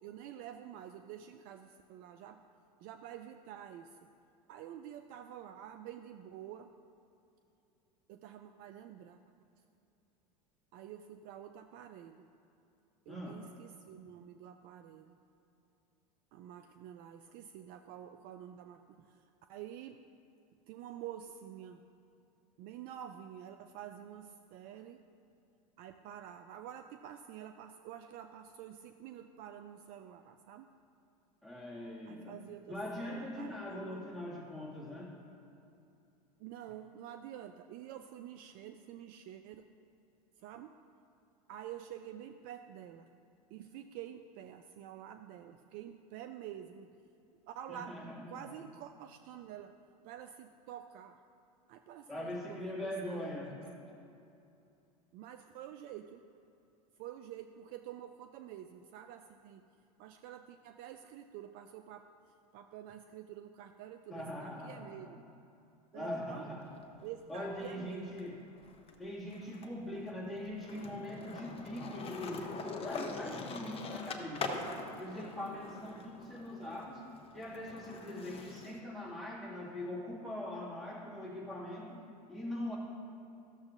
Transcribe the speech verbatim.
Eu nem levo mais, eu deixo em casa o celular já, já para evitar isso. Aí um dia eu tava lá, bem de boa, eu tava malhando braço. Aí eu fui para outro aparelho. Eu ah. nem esqueci o nome do aparelho. A máquina lá, esqueci da qual, qual é o nome da máquina. Aí tinha uma mocinha, bem novinha, ela fazia uma série. Aí parava. Agora, tipo assim, ela passou, eu acho que ela passou em cinco minutos parando no celular, sabe? É... Não adianta de nada no final de contas, né? Não, não adianta. E eu fui me enchendo, fui me enchendo, sabe? Aí eu cheguei bem perto dela e fiquei em pé, assim, ao lado dela. Fiquei em pé mesmo, ao lado, quase encostando nela, para ela se tocar. Aí parece pra ver se cria vergonha. Mas foi o jeito, foi o jeito, porque tomou conta mesmo, sabe? Assim, tem, acho que ela tinha até a escritura, passou pa, papel na escritura no cartório e tudo. Esse daqui é mesmo. Ah, esse olha, tem, é gente, tem gente que complica, né? Tem gente que em momentos de pique, os equipamentos estão todos sendo usados, e a pessoa simplesmente senta na máquina, ocupa a máquina, o equipamento, e não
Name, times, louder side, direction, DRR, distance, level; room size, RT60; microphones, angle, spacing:
voice 1, 0.0-2.4 2.8-4.0 4.5-6.7 8.1-9.2 10.7-12.3 13.1-15.2 16.3-20.0 20.7-21.8 22.6-25.0 25.8-30.7 32.1-34.1 36.4-39.6 40.4-40.7 41.5-43.1 43.5-46.9 47.5-49.7 50.0-51.2 51.7-53.4 55.1-56.3 57.0-59.6 60.0-65.2 65.9-66.5 67.0-68.2, right 10 dB, 45° right, 8 dB, 0.4 m, -48 dB
voice 2, 13.1-13.5 31.4-32.3 32.7-35.1 47.7-48.6 52.1-53.9 64.1-65.1 65.9-66.7 67.3-68.4 69.0-74.7 75.0-77.0 77.3-82.0 82.3-82.8, left 1 dB, ahead, -5 dB, 2.1 m, -42 dB
Skateboard, 66.6-68.2 68.6-78.8, left 3 dB, 30° left, 0.9 m, -44 dB
13.5 x 7.0 x 2.6 m, 2.7 s
hypercardioid pair, 90°, 20 cm